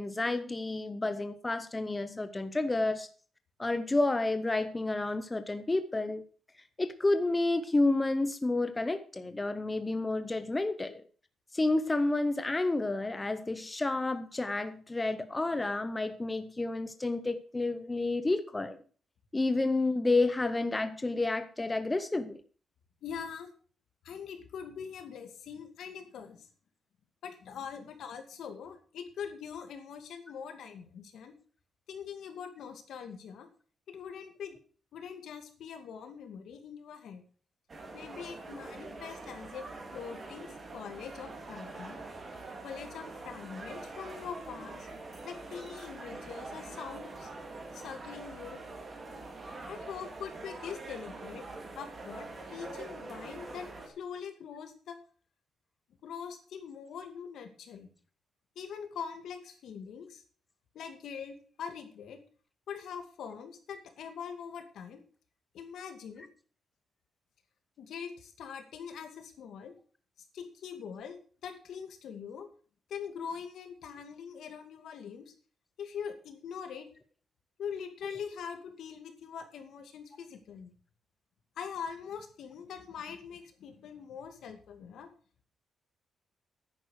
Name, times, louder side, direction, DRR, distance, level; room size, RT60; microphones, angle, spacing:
voice 1, 0.0-3.1 3.6-6.2 6.8-10.9 11.5-18.8 19.3-22.4, left 2 dB, 15° left, 10 dB, 0.7 m, -30 dB
voice 2, 23.0-23.5 24.0-26.5 27.2-31.3 31.9-33.5 33.9-34.6 34.9-37.2 37.9-39.6 39.9-40.5 40.7-42.0 42.6-44.9 45.2-47.3 47.7-48.6 49.7-51.4 51.8-55.0 56.0-57.9 58.6-60.2 60.7-62.2 62.7-65.0 65.5-66.3 67.8-69.7 70.3-72.5 72.9-75.3 75.8-76.9 77.6-80.7 81.6-85.1, left 7 dB, 75° left, 6 dB, 2.3 m, -43 dB
sound 1, 37.7-53.9, right 3 dB, 30° right, 2.7 m, -44 dB
10.5 x 9.1 x 6.5 m, 0.42 s
wide cardioid pair, 160°, 0 cm